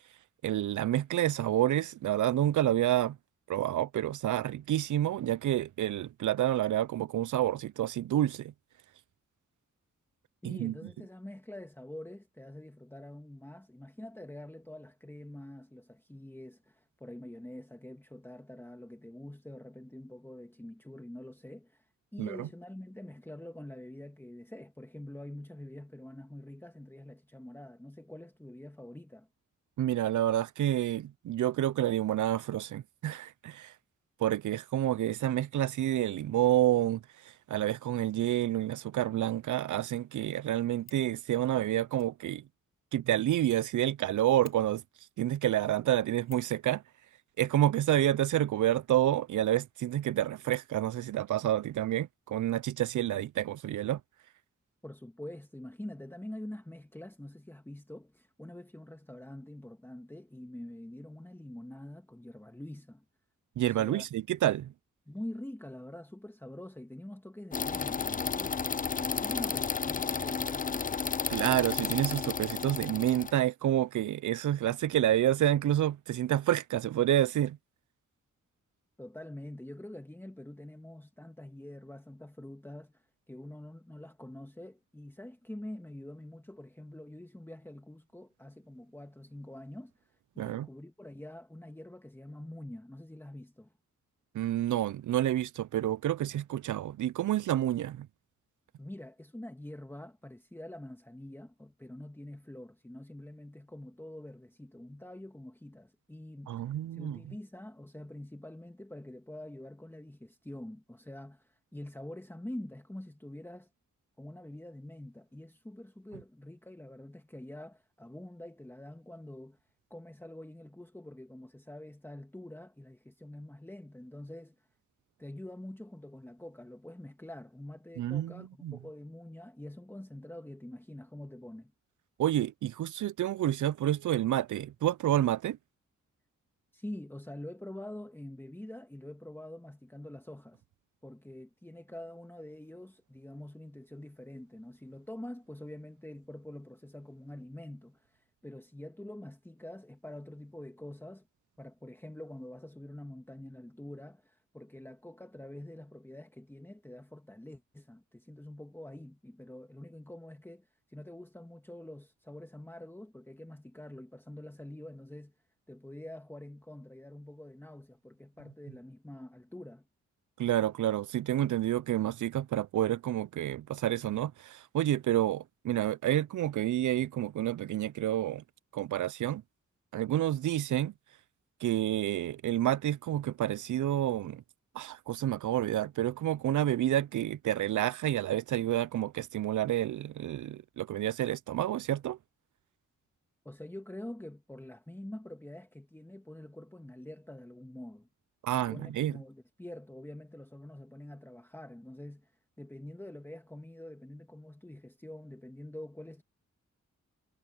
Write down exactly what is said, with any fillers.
El- la mezcla de sabores, la verdad nunca lo había probado, pero estaba riquísimo, ya que el plátano le agrega como con un saborcito así dulce. Sí, entonces Y esa mezcla de sabores te hace disfrutar aún más. Imagínate agregarle todas las cremas, los ajíes, por ahí mayonesa, ketchup, tártara, lo que te guste, o de repente un poco de chimichurri, no lo sé. Y claro. adicionalmente mezclarlo con la bebida que desees. Por ejemplo, hay muchas bebidas peruanas muy ricas, entre ellas la chicha morada. No sé cuál es tu bebida favorita. Mira, la verdad es que yo creo que la limonada Frozen, porque es como que esa mezcla así de limón, a la vez con el hielo y el azúcar blanca, hacen que realmente sea una bebida como que, que te alivia así del calor, cuando sientes que la garganta la tienes muy seca, es como que esa bebida te hace recuperar todo y a la vez sientes que te refresca, no sé si te ha pasado a ti también, con una chicha así heladita con su hielo. Por supuesto, imagínate, también hay unas mezclas, no sé si has visto, una vez fui a un restaurante importante y me dieron una limonada con hierba luisa. O Hierba sea, Luisa, ¿y qué tal? muy rica, la verdad, súper sabrosa y tenía unos toques de menta. Entonces, imagina lo que se siente esa bebida. Claro, si tiene sus toquecitos de menta, es como que eso hace que la bebida sea incluso, te sienta fresca, se podría decir. Totalmente. Yo creo que aquí en el Perú tenemos tantas hierbas, tantas frutas que uno no, no las conoce. Y ¿sabes qué me, me ayudó a mí mucho? Por ejemplo, yo hice un viaje al Cusco hace como cuatro o cinco años y Claro. descubrí por allá una hierba que se llama muña. No sé si la has visto. Mm, no, no la he visto, pero creo que sí he escuchado. ¿Y cómo es la muña? Mira, es una hierba parecida a la manzanilla, o- pero no tiene flor, sino simplemente es como todo verdecito, un tallo con hojitas. Y se Ah, utiliza, o sea, principalmente para que te pueda ayudar con la digestión, o sea, y el sabor es a menta, es como si estuvieras con una bebida de menta. Y es súper, súper rica y la verdad es que allá abunda y te la dan cuando comes algo ahí en el Cusco, porque como se sabe, está a altura y la digestión es más lenta. Entonces te ayuda mucho junto con la coca. Lo puedes mezclar, un mate de coca con un mm. poco de muña y es un concentrado que te imaginas cómo te pone. Oye, y justo yo tengo curiosidad por esto del mate. ¿Tú has probado el mate? Sí, o sea, lo he probado en bebida y lo he probado masticando las hojas, porque tiene cada uno de ellos, digamos, una intención diferente, ¿no? Si lo tomas, pues obviamente el cuerpo lo procesa como un alimento, pero si ya tú lo masticas es para otro tipo de cosas, para, por ejemplo, cuando vas a subir una montaña en la altura, porque la coca a través de las propiedades que tiene te da fortaleza, te sientes un poco ahí, y, pero el único incómodo es que si no te gustan mucho los sabores amargos, porque hay que masticarlo y pasando la saliva, entonces te podía jugar en contra y dar un poco de náuseas porque es parte de la misma altura. Claro, claro, sí tengo entendido que masticas para poder como que pasar eso, ¿no? Oye, pero mira, hay como que vi ahí como que una pequeña, creo, comparación. Algunos dicen que el mate es como que parecido, ah, cosa me acabo de olvidar, pero es como que una bebida que te relaja y a la vez te ayuda como que a estimular el, el- lo que vendría a ser el estómago, ¿es cierto? O sea, yo creo que por las mismas propiedades que tiene, pone el cuerpo en alerta de algún modo. Lo Ah, en pone Madrid. como despierto. Obviamente los órganos se ponen a trabajar. Entonces, dependiendo de lo que hayas comido, dependiendo de cómo es tu digestión, dependiendo cuál es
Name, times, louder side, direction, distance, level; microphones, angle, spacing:
voice 1, 0.4-3.2 3.5-8.5 10.4-10.7 22.2-22.5 29.8-33.7 34.2-37.0 37.5-42.4 42.9-44.8 45.2-46.8 47.4-54.0 63.6-64.7 71.3-77.6 90.4-90.7 94.3-98.1 106.5-107.2 128.0-128.8 132.2-135.6 170.4-178.4 178.7-179.4 179.9-180.9 181.6-184.4 184.7-192.2 198.4-199.2, right 12 dB, 80° right, 0.5 m, -29 dB
voice 2, 10.4-29.3 54.8-63.0 63.6-64.0 65.1-71.0 79.0-89.9 90.3-93.7 98.8-113.7 114.2-119.6 119.9-124.7 125.2-131.7 136.7-140.6 141.0-151.3 151.6-165.3 165.7-169.9 193.4-198.1 198.5-202.3 202.6-206.2, left 1 dB, 5° left, 1.6 m, -46 dB
Fire, 40.8-41.1 41.9-43.7 44.0-44.1 44.4-44.6 46.2-46.6 48.0-48.9 49.1-49.2 49.4-49.5, left 6 dB, 60° left, 2.1 m, -57 dB
sound 1, 67.5-73.3, left 5 dB, 30° left, 0.5 m, -32 dB
wide cardioid pair, 85°, 30 cm